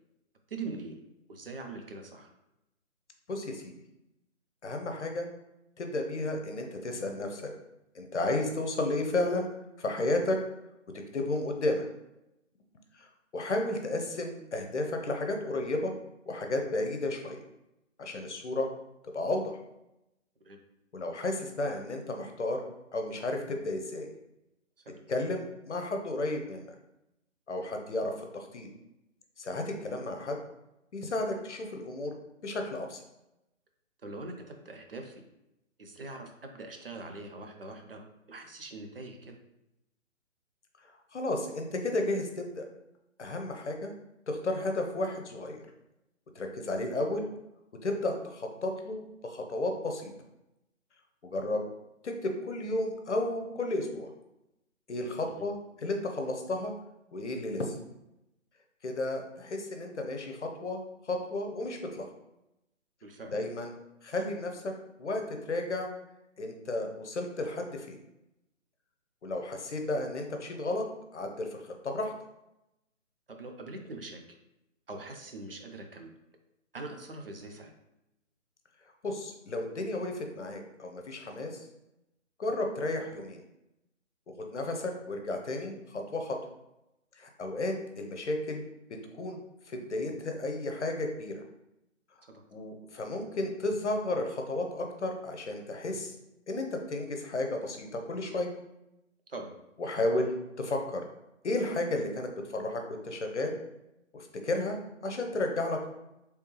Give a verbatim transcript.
ابتدي منين وازاي اعمل كده صح؟ بص يا سيدي، أهم حاجة تبدأ بيها إن أنت تسأل نفسك أنت عايز توصل لإيه فعلا في حياتك وتكتبهم قدامك. وحاول تقسم أهدافك لحاجات قريبة وحاجات بعيدة شوية عشان الصورة تبقى أوضح. تمام. ولو حاسس بقى إن أنت محتار أو مش عارف تبدأ إزاي، حلو. اتكلم مع حد قريب منك أو حد يعرف في التخطيط. ساعات الكلام مع حد بيساعدك تشوف الأمور بشكل أبسط. طب لو انا كتبت اهدافي، ازاي اعرف ابدا اشتغل عليها واحده واحده وما احسش اني تايه كده؟ خلاص أنت كده جاهز تبدأ. أهم حاجة تختار هدف واحد صغير وتركز عليه الأول وتبدأ تخطط له بخطوات بسيطة. وجرب تكتب كل يوم أو كل أسبوع إيه مهم. الخطوة اللي أنت خلصتها وإيه اللي لسه. كده تحس إن أنت ماشي خطوة خطوة ومش بتلخبط. بالفعل. دايما خلي لنفسك وقت تراجع أنت وصلت لحد فين. ولو حسيت بقى إن أنت مشيت غلط عدل في الخطة براحتك. طب لو قابلتني مشاكل او حاسس اني مش قادر اكمل، انا اتصرف ازاي ساعتها؟ بص، لو الدنيا وقفت معاك أو مفيش حماس جرب تريح يومين وخد نفسك وارجع تاني خطوة خطوة. أوقات المشاكل بتكون في بدايتها أي حاجة كبيرة، صدق. و- فممكن تصغر الخطوات أكتر عشان تحس إن أنت بتنجز حاجة بسيطة كل شوية. طبعا. وحاول تفكر إيه الحاجة اللي كانت بتفرحك وأنت شغال وافتكرها عشان ترجع لك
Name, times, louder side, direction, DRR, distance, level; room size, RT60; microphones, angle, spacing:
voice 1, 0.5-1.0 1.3-2.3 20.4-20.6 24.8-25.0 34.0-35.2 35.8-39.3 55.2-55.5 63.0-63.3 73.3-74.4 74.9-76.1 76.7-77.7 92.3-92.4 99.3-99.5, right 3 dB, 50° right, 3 dB, 0.6 m, -43 dB
voice 2, 3.3-3.7 4.6-5.3 5.8-7.5 7.9-9.5 9.8-10.4 11.1-11.9 13.0-13.1 13.3-15.9 16.3-17.4 18.0-18.7 19.1-19.4 20.9-22.6 22.9-24.1 25.1-26.7 27.5-28.7 29.4-30.4 30.9-32.1 32.4-33.0 41.1-42.6 43.2-43.9 44.3-45.6 46.4-47.3 47.8-50.1 51.3-51.6 52.0-54.1 54.9-56.7 57.1-57.8 58.8-62.1 63.3-63.7 64.0-64.7 65.0-65.9 66.4-68.0 69.2-70.8 71.1-72.1 79.0-81.6 82.4-83.4 84.3-86.4 87.2-88.7 89.1-89.4 89.7-91.4 92.5-96.1 96.5-98.5 99.8-100.3 100.6-101.0 101.4-103.5 104.1-104.8 105.0-105.9, left 2 dB, 60° left, 4 dB, 0.7 m, -33 dB
3.3 x 3.2 x 3.0 m, 0.90 s
figure-of-eight pair, 145°, 38 cm